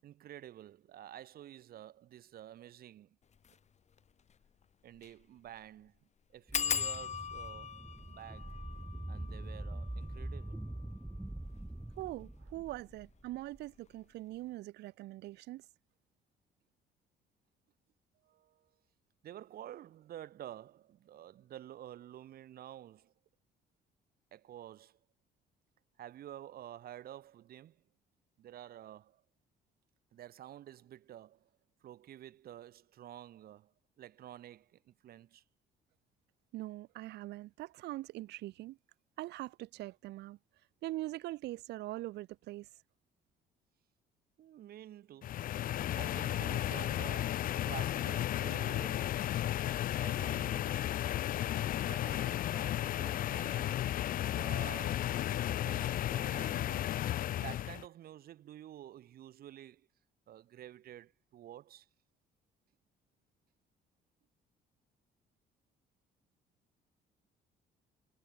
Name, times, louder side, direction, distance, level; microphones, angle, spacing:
voice 1, 0.0-3.2 4.8-6.0 6.3-8.6 9.1-10.7 18.2-18.7 19.2-23.1 24.3-25.0 26.0-27.8 28.4-29.2 30.1-31.5 31.8-35.4 44.4-45.4 45.9-49.2 50.0-50.8 51.5-53.8 54.2-57.0 57.4-59.9 60.3-61.9, right 12 dB, 65° right, 7.5 m, -50 dB
sound 1, 3.4-3.6 4.0-4.1 4.3-4.4 4.9-5.2 5.5-5.6 6.5-11.8 12.5-13.0 13.3-13.7 13.9-14.0, left 7 dB, 40° left, 7.7 m, -40 dB
sound 2, 6.5-13.6, right 1 dB, 5° right, 6.5 m, -44 dB
voice 2, 12.0-15.7 36.5-38.8 39.2-42.7, right 17 dB, 80° right, 5.9 m, -42 dB
sound 3, 45.2-57.8, left 12 dB, 55° left, 0.8 m, -34 dB
cardioid pair, 110°, 17 cm